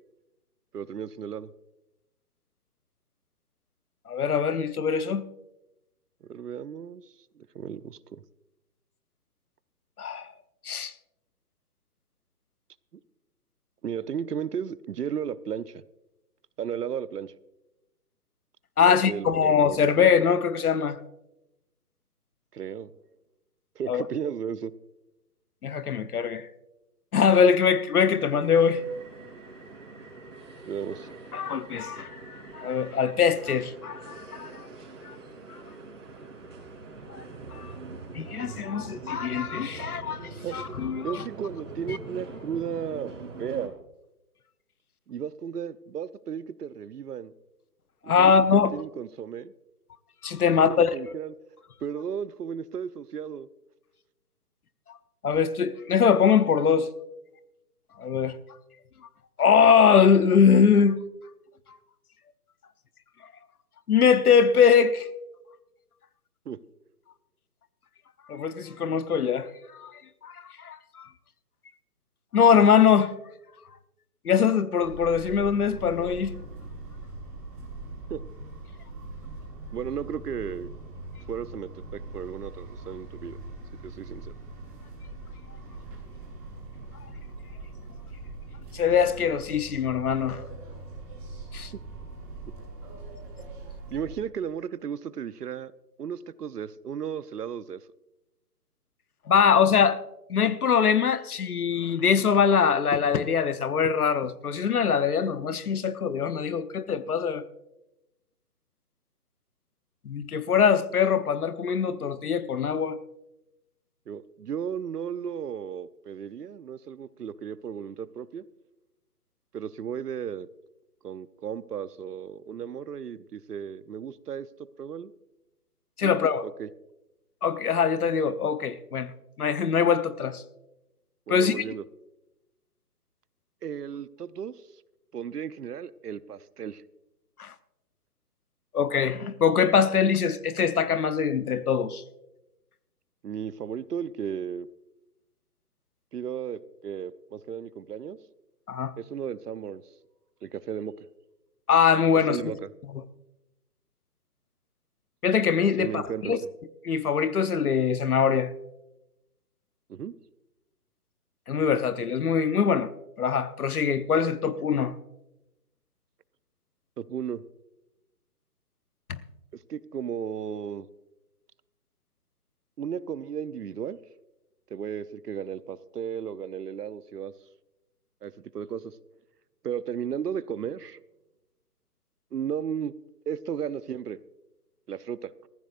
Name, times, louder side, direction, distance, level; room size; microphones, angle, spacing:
voice 1, 0.7-1.5 6.2-8.0 13.8-15.8 16.6-17.3 18.8-19.9 22.5-22.9 23.8-24.7 30.6-31.1 40.4-40.5 41.0-43.1 43.4-43.7 45.1-47.3 48.2-49.5 50.4-51.3 51.8-53.5 66.5-66.6 78.1-78.2 79.7-80.7 81.3-83.4 83.8-84.3 93.9-95.7 96.0-97.8 114.1-118.4 119.5-120.5 121.0-124.5 124.8-125.1 126.0-126.7 131.3-131.8 133.6-134.6 135.1-136.8 143.2-144.7 146.1-148.2 149.0-149.8 150.4-151.1 152.3-152.7 155.8-156.4 159.9-160.1 167.0-167.4 169.7-170.9 172.8-174.0 174.7-177.3 178.2-179.0 179.6-181.0 182.3-182.9 183.3-184.2 184.9-185.5, right 8 dB, 75° right, 0.7 m, -34 dB
voice 2, 4.1-5.2 10.0-10.3 10.6-10.9 18.8-21.0 23.9-24.0 25.6-26.5 27.1-28.8 31.3-34.7 35.0-35.2 37.1-37.2 37.5-37.7 38.1-41.2 41.9-42.0 48.1-48.7 50.2-50.9 55.2-56.9 58.0-58.3 59.4-61.0 63.9-65.1 68.3-69.9 70.2-71.1 72.3-73.1 74.2-76.3 88.7-90.4 91.5-91.7 99.3-100.0 100.3-107.4 110.0-113.0 126.0-126.5 127.4-129.1 129.4-130.4 131.3-131.6 137.4-137.5 138.7-142.0 148.7-148.9 151.7-152.4 155.2-156.4 156.8-158.5 161.5-162.9 163.2-164.9 169.1-169.2, left 7 dB, 65° left, 0.9 m, -22 dB
sound 1, 28.0-43.7, right 3 dB, 50° right, 3.4 m, -43 dB
sound 2, 74.8-94.2, right 2 dB, 10° right, 1.3 m, -41 dB
20.0 x 14.5 x 2.5 m
hypercardioid pair, 170°, 47 cm